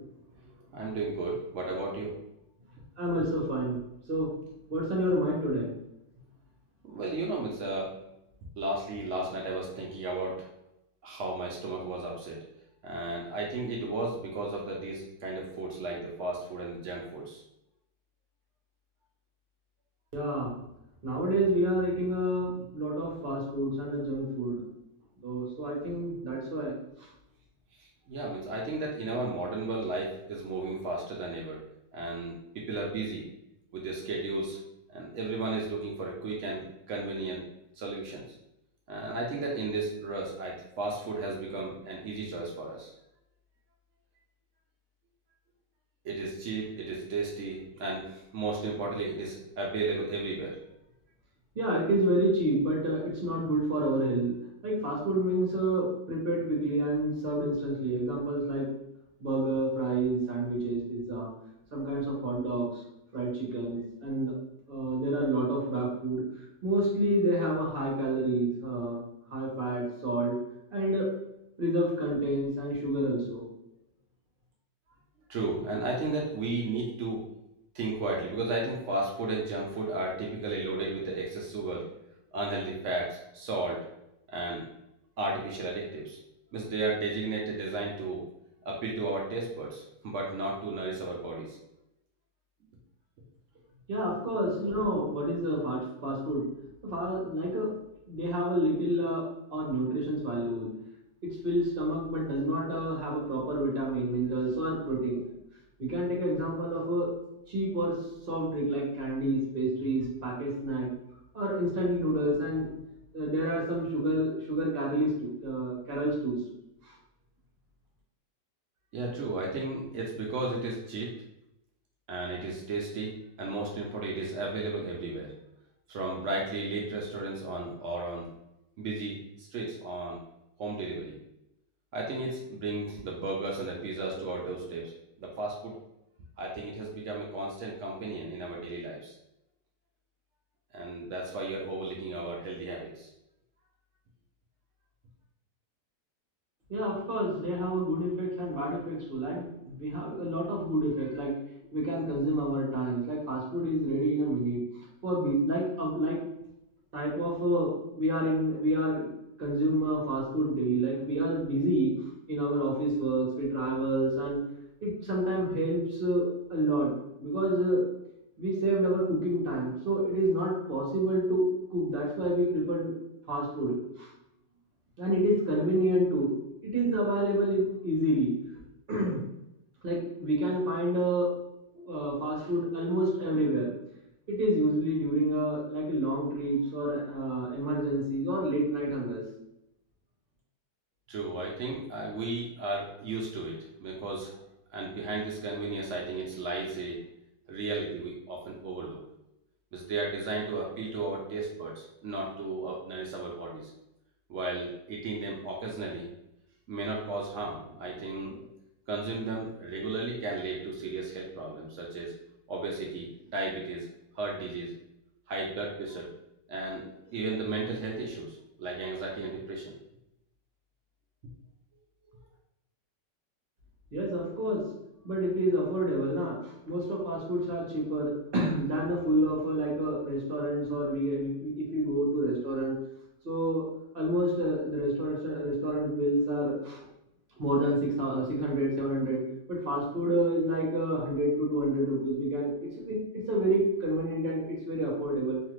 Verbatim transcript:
I'm doing good. What about you? I'm also fine. So, what's on your mind today? Well, you know, it's uh, lastly last night I was thinking about how my stomach was upset, and I think it was because of the these kind of foods like the fast food and the junk foods. Yeah, nowadays we are eating a lot of fast foods and a junk food. So, so I think that's why. Yeah, means I think that in our modern world, life is moving faster than ever, and people are busy with their schedules, and everyone is looking for a quick and convenient solutions. And I think that in this rush, I, fast food has become an easy choice for us. It is cheap, it is tasty, and most importantly, it is available everywhere. Yeah, it is very cheap, but uh, it's not good for our health. Like fast food means uh, prepared quickly and served instantly. Examples like burger, fries, sandwiches, pizza, some kinds of hot dogs, fried chickens, and uh, there are a lot of wrap food. Mostly they have a high calories, uh, high fat, salt, and uh, preserved contents and sugar also. True, and I think that we need to think quietly because I think fast food and junk food are typically loaded with the excess sugar, unhealthy fats, salt, and artificial additives. Means they are designated designed to appeal to our taste buds, but not to nourish our bodies. Yeah, of course. You know what is the fast fast food? The fa- like a they have a little uh, or nutrition value. It fills stomach but does not uh, have a proper vitamin, minerals or protein. We can take an example of a cheap or soft drink like candies, pastries, packaged snack, or instant noodles, and uh, there are some sugar sugar carols too. Uh, carols too. Yeah, true. I think it's because it is cheap and it is tasty, and most importantly, it is available everywhere, from brightly lit restaurants on or on busy streets on home delivery. I think it brings the burgers and the pizzas to our doorsteps. The fast food, I think it has become a constant companion in our daily lives, and that's why you're overlooking our healthy habits. Yeah, of course, they have a good effects and bad effects too. Like we have a lot of good effects. Like we can consume our times. Like fast food is ready in a minute. For bus like uh, like type of uh, we are in we are consume uh, fast food daily. Like we are busy in our office works, we travels, and it sometimes helps uh, a lot because uh, we saved our cooking time. So it is not possible to cook. That's why we prefer fast food, and it is convenient too. It is available in easily. Like we can find a, uh fast food almost everywhere. It is usually during a like a long trips or uh, emergencies or late night hungers. True, I think uh, we are used to it because, and behind this convenience, I think it lies a reality we often overlook. Because they are designed to appeal to our taste buds, not to uh, nourish our bodies. While eating them occasionally may not cause harm, I think consuming them regularly can lead to serious health problems such as obesity, diabetes, heart disease, high blood pressure, and even the mental health issues like anxiety and depression. Yes, of course, but it is affordable na. Most of fast foods are cheaper than the full of uh, like uh, restaurants, or we we- if we go to restaurant. So almost uh, the restaurant restaurant bills are more than six, uh, six hundred seven hundred, but fast food uh, is like uh, one hundred to two hundred rupees. We can it's it, it's a very convenient and it's very affordable.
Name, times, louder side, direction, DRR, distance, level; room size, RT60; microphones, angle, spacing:
voice 1, 0.7-2.2 6.8-7.9 8.6-10.5 11.0-12.4 12.8-17.4 27.8-31.6 31.9-33.2 33.7-34.6 34.9-37.4 37.8-38.2 38.9-42.9 46.0-50.6 75.3-77.2 77.7-81.9 82.3-83.8 84.3-84.6 85.2-86.2 86.5-88.2 88.6-91.6 118.9-121.1 122.1-125.3 125.9-128.3 128.8-130.2 130.6-131.2 131.9-134.9 135.2-135.7 136.4-139.1 140.7-143.1 191.1-194.4 194.7-197.0 197.5-199.0 199.7-203.7 204.3-206.1 206.7-208.5 208.9-212.1 212.5-213.9 214.1-214.7 215.3-216.1 216.5-219.8, right 3 dB, 85° right, -2 dB, 0.6 m, -34 dB
voice 2, 3.0-3.8 4.1-4.3 4.7-5.7 20.1-20.5 21.0-24.6 25.2-26.7 51.5-54.4 54.6-58.7 59.2-61.3 61.7-62.7 63.1-64.3 64.7-66.2 66.6-69.0 69.3-70.3 70.7-71.1 71.6-73.4 93.9-96.4 96.8-97.7 98.1-99.2 99.5-100.7 101.2-105.2 105.8-107.1 107.5-108.0 108.3-110.9 111.3-112.7 113.1-116.4 146.7-151.3 151.6-154.6 155.0-156.2 156.9-159.1 159.4-161.9 162.3-164.4 164.8-166.9 167.2-167.8 168.4-171.4 171.7-172.9 173.3-174.1 175.0-176.3 176.6-178.3 178.9-179.2 179.8-181.3 181.7-183.7 184.3-189.2 223.9-224.6 225.0-232.7 233.2-233.6 233.9-236.8 237.4-239.2 239.5-243.0 243.3-245.4, right 1 dB, 40° right, -4 dB, 0.9 m, -29 dB
2.8 x 2.4 x 3.0 m, 0.82 s
omnidirectional pair, 1.9 m